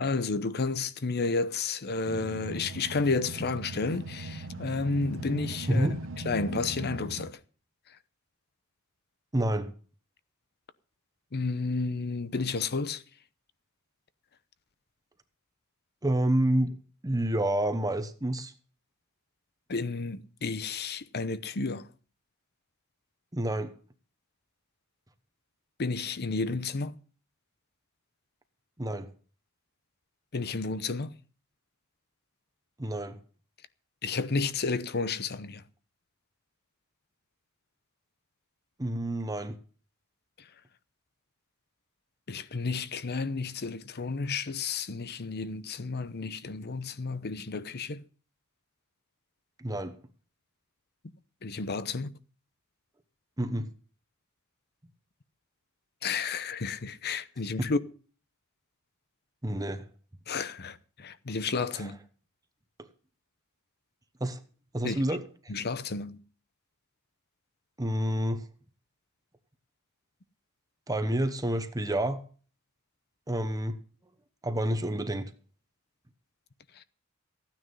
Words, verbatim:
Also, du kannst mir jetzt äh, ich ich kann dir jetzt Fragen stellen. Ähm, bin ich, äh, Mhm. klein? Passe ich in einen Rucksack? Nein. Hm, bin ich aus Holz? Ähm, ja, meistens. Bin ich eine Tür? Nein. Bin ich in jedem Zimmer? Nein. Bin ich im Wohnzimmer? Nein. Ich habe nichts Elektronisches an mir. Hm, nein. Ich bin nicht klein, nichts Elektronisches, nicht in jedem Zimmer, nicht im Wohnzimmer. Bin ich in der Küche? Nein. Bin ich im Badezimmer? Mhm. Bin ich im Flur? Ne. Bin ich im Schlafzimmer? Was? Was Bin hast du ich gesagt? im Schlafzimmer? Hm, bei mir zum Beispiel ja, ähm, aber nicht unbedingt.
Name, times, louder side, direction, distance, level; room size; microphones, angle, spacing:
voice 1, 0.0-5.9 6.3-7.4 11.3-13.0 19.7-21.9 25.8-27.0 30.3-31.1 34.0-35.6 42.3-48.0 51.4-52.1 56.0-57.8 60.3-62.0 64.8-65.0 65.5-66.2 76.8-76.9, left 4 dB, 50° left, 0.8 m, -31 dB
sound 1, 2.1-7.3, right 2 dB, 65° right, 1.1 m, -39 dB
voice 2, 5.7-6.0 9.3-9.7 16.0-16.7 17.0-18.5 23.3-23.8 28.8-29.1 32.8-33.2 38.8-39.6 49.6-50.0 53.4-53.7 57.6-57.7 59.4-59.9 61.7-61.9 62.8-62.9 64.2-64.4 64.7-65.5 67.8-68.5 70.9-72.2 73.3-73.8 74.4-75.3, right 1 dB, 15° right, 1.0 m, -29 dB
15.0 x 9.6 x 5.4 m
head